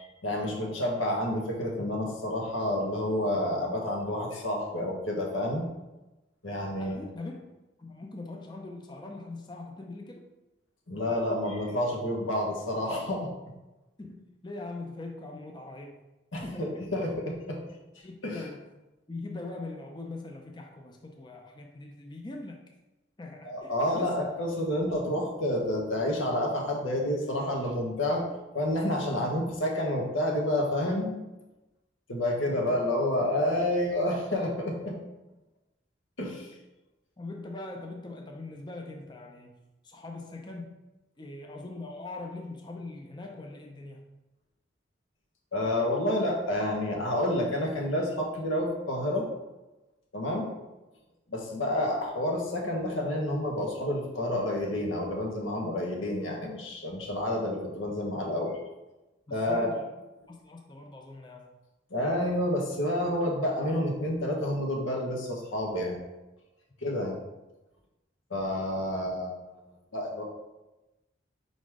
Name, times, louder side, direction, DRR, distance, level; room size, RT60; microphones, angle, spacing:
voice 1, 0.0-5.7 6.4-7.0 10.9-13.3 16.3-17.6 18.2-18.5 23.4-28.2 28.5-31.1 32.1-35.0 36.2-36.5 45.5-49.3 50.1-50.5 51.3-58.6 59.3-59.7 61.9-66.0 66.8-67.2 68.3-69.4 69.9-70.2, left 1 dB, 90° left, -1 dB, 1.3 m, -29 dB
voice 2, 6.8-7.4 7.8-10.3 14.0-16.0 16.4-16.8 18.0-18.7 19.1-22.6 23.2-24.2 29.1-29.5 32.4-33.3 37.2-40.8 41.2-44.0 59.3-59.8 60.3-61.6, left 2 dB, 25° left, 1 dB, 0.5 m, -42 dB
5.0 x 4.1 x 4.8 m, 1.0 s
head